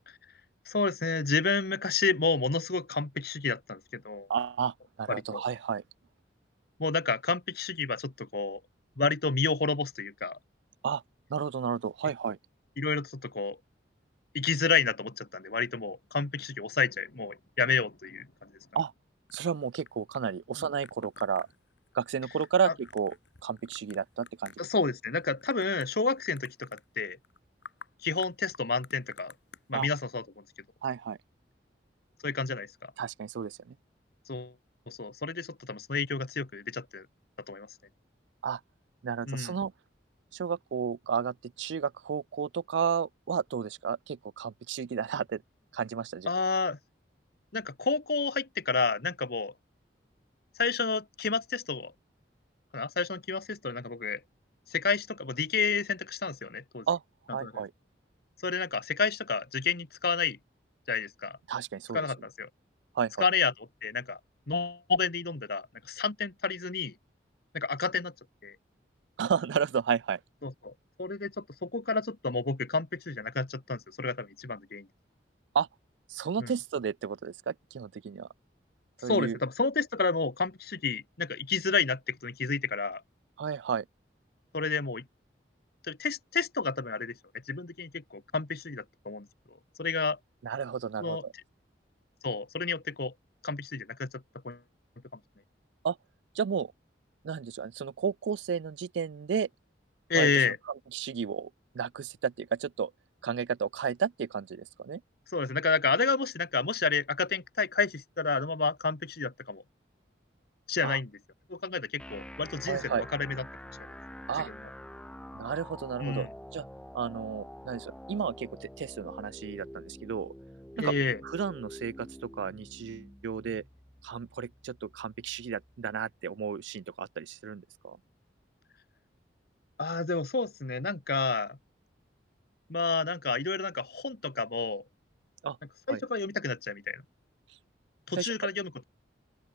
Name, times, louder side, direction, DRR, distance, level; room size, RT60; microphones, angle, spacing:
voice 1, 0.7-4.3 5.1-5.4 6.8-8.6 9.0-10.4 12.8-13.6 14.3-18.5 22.7-22.8 24.6-27.2 28.0-29.3 29.7-30.4 32.2-32.9 34.3-34.5 34.9-37.1 37.5-37.7 39.3-39.6 46.3-46.8 47.5-49.5 50.6-51.9 52.7-54.2 54.7-56.9 57.4-57.6 58.4-60.4 60.9-61.4 61.9-62.5 63.2-63.5 63.8-64.2 64.5-66.9 67.5-68.1 68.4-68.6 70.4-70.7 71.0-74.9 76.4-76.5 79.1-83.0 84.5-85.0 85.9-87.2 87.5-89.3 89.8-90.2 91.0-91.2 92.2-93.1 93.4-94.6 100.1-100.6 105.3-109.6 110.7-111.1 111.5-113.4 113.8-113.9 114.4-114.5 116.0-116.3 120.8-121.2 129.8-131.6 132.7-134.8 135.9-137.0 138.1-138.8, left 4 dB, 60° left, 1.3 m, -30 dB
voice 2, 4.3-5.8 10.8-11.0 11.3-12.4 18.7-18.9 19.3-21.5 21.9-23.1 23.4-24.5 29.7-29.9 30.8-31.2 33.0-33.7 38.4-38.6 39.0-39.7 40.3-45.4 45.7-46.3 56.9-57.0 57.3-57.7 61.5-62.1 62.9-63.3 69.2-70.2 75.5-75.7 76.1-78.3 79.0-79.4 83.4-83.9 90.4-91.3 95.8-96.0 96.3-96.7 97.2-99.5 100.2-100.5 100.9-102.9 103.2-105.0 110.8-111.0 112.7-113.0 114.3-114.5 115.3-116.6 116.9-120.3 120.8-120.9 121.2-123.6 124.0-128.0 135.4-135.6 135.9-136.0 138.2-138.3, right 7 dB, 80° right, 0.4 m, -32 dB
sound 1, 19.3-24.8 25.2-26.0 26.2-26.8 27.2-27.4 27.6-27.9 28.2-29.6, left 5 dB, 75° left, 2.4 m, -50 dB
sound 2, 112.0-126.0, equal, 5° left, 1.0 m, -47 dB
open air
head